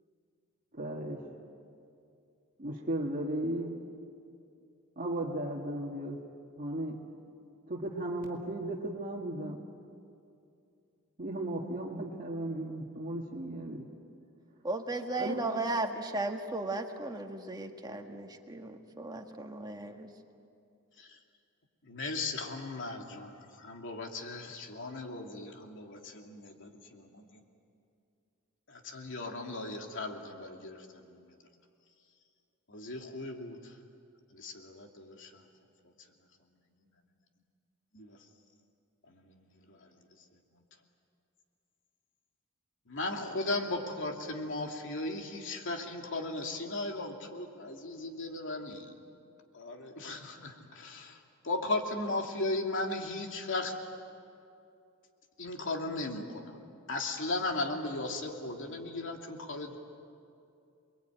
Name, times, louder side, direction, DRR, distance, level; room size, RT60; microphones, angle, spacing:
voice 1, 0.7-1.2 2.6-3.9 5.0-6.2 6.6-7.0 7.7-9.6 11.2-13.9 15.2-15.4, right 1 dB, 40° right, -1 dB, 2.0 m, -35 dB
voice 2, 14.6-20.1, right 2 dB, 20° right, 3 dB, 1.7 m, -36 dB
voice 3, 21.8-27.4 28.7-31.4 32.7-33.8 34.3-35.5 37.9-38.2 39.1-39.9 42.9-48.9 49.5-53.7 55.4-56.6 56.9-59.8, left 2 dB, 60° left, 2 dB, 2.7 m, -37 dB
28.5 x 22.0 x 9.1 m, 2.5 s
head